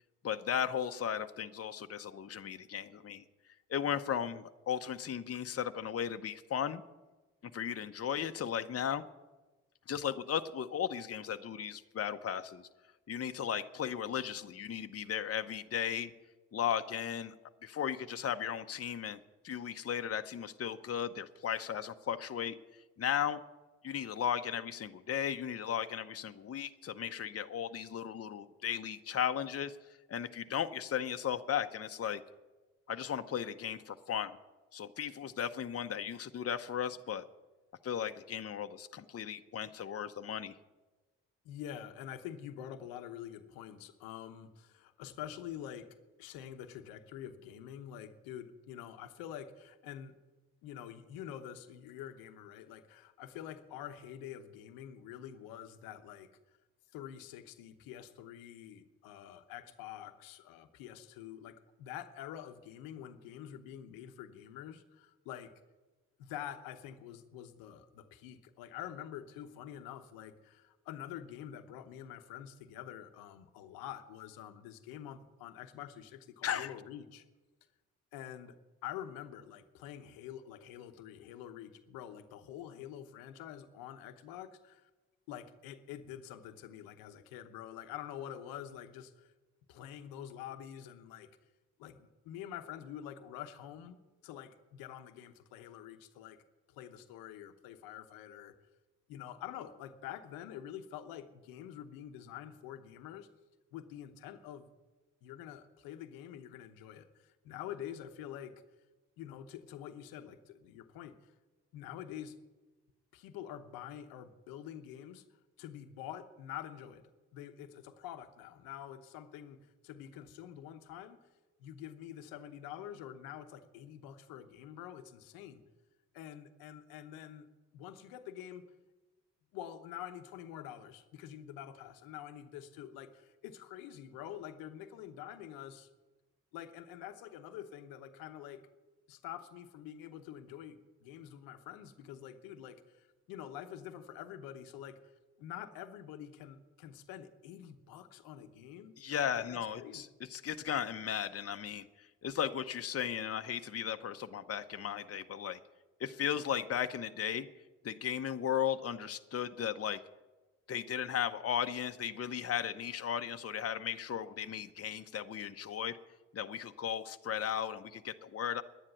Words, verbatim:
But that whole side of things also disillusioned me the game. I mean, it went from Ultimate Team being set up in a way to be fun and for you to enjoy it to like now, just like with us, with all these games that do these battle passes, you need to like play religiously. You need to be there every day, log in. Before you could just have your own team, and a few weeks later that team was still good. Their price hasn't fluctuate. Now you need to log in every single day. You need to log in every single week to make sure you get all these little little daily challenges. And if you don't, you're setting yourself back. And it's like, I just want to play the game for fun. So FIFA was definitely one that used to do that for us, but I feel like the gaming world has completely went towards the money. Yeah, and I think you brought up a lot of really good points. Um, especially like saying the trajectory of gaming. Like, dude, you know, I feel like, and you know, you know this, you're you're a gamer, right? Like, I feel like our heyday of gaming really was that like three sixty, P S three, uh, Xbox, uh, P S two, like that era of gaming when games were being made for gamers, like that I think was was the the peak. Like I remember too, funny enough, like another game that brought me and my friends together um, a lot was um, this game on on Xbox three sixty called Halo Reach. And I remember like playing Halo, like Halo three, Halo Reach, bro, like the whole Halo franchise on Xbox, like it, it did something to me like as a kid, bro. Like I don't know what it was, like just playing those lobbies and like like me and my friends, we would like rush home to like get on the game to play Halo Reach, to like play the story or play Firefighter. You know, I don't know, like back then it really felt like games were being designed for gamers with the intent of you're gonna play the game and you're gonna enjoy it. Nowadays, I feel like, you know, to, to what you said, like to your point, nowadays people are buying, are building games to be bought, not enjoyed. They, it's it's a product now. Now it's something to be consumed one time. You give me the seventy dollars, or now it's like eighty bucks for a game, bro. It's insane. And and and then once you get the game, well, now I need twenty more dollars because you need the battle pass, and now I need this too. Like it's crazy, bro. Like they're nickel and diming us. Like, and, and that's like another thing that like kind of like stops me from being able to enjoy games with my friends, because like, dude, like, you know, life is different for everybody. So like not everybody can can spend eighty bucks on a game. Yeah, like, no, it's it's it's gotten mad. And I mean, it's like what you're saying, and I hate to be that person my back in my day, but like it feels like back in the day, the gaming world understood that like they didn't have an audience. They really had a niche audience, so they had to make sure they made games that we enjoyed, that we could go spread out and we could get the word out.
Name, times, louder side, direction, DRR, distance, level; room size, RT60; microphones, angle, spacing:
voice 1, 0.2-3.2 3.7-6.8 7.5-9.0 9.9-12.7 13.1-16.1 16.5-17.3 17.6-19.2 19.4-22.5 23.0-23.4 23.8-29.8 30.1-32.2 32.9-34.4 34.7-37.2 37.8-40.5 76.4-76.7 149.0-151.9 152.2-155.6 156.0-157.5 157.8-160.0 160.7-166.0 166.3-168.6, left 9 dB, 45° left, 9 dB, 0.8 m, -36 dB
voice 2, 41.4-45.9 46.2-50.2 50.6-56.3 56.9-65.5 66.2-77.2 78.1-78.6 78.8-84.9 85.3-89.3 89.7-91.3 91.8-94.0 94.2-96.4 96.7-98.5 99.1-103.3 103.7-104.7 105.2-108.5 109.2-111.3 111.7-112.4 113.1-115.2 115.6-117.0 117.3-119.6 119.8-121.2 121.6-125.6 126.1-127.5 127.7-128.7 129.5-135.9 136.5-138.6 139.1-145.1 145.4-148.9 149.3-150.0, left 10 dB, 85° left, 8 dB, 0.9 m, -47 dB
11.0 x 9.7 x 9.0 m, 1.2 s
hypercardioid pair, 45°, 35 cm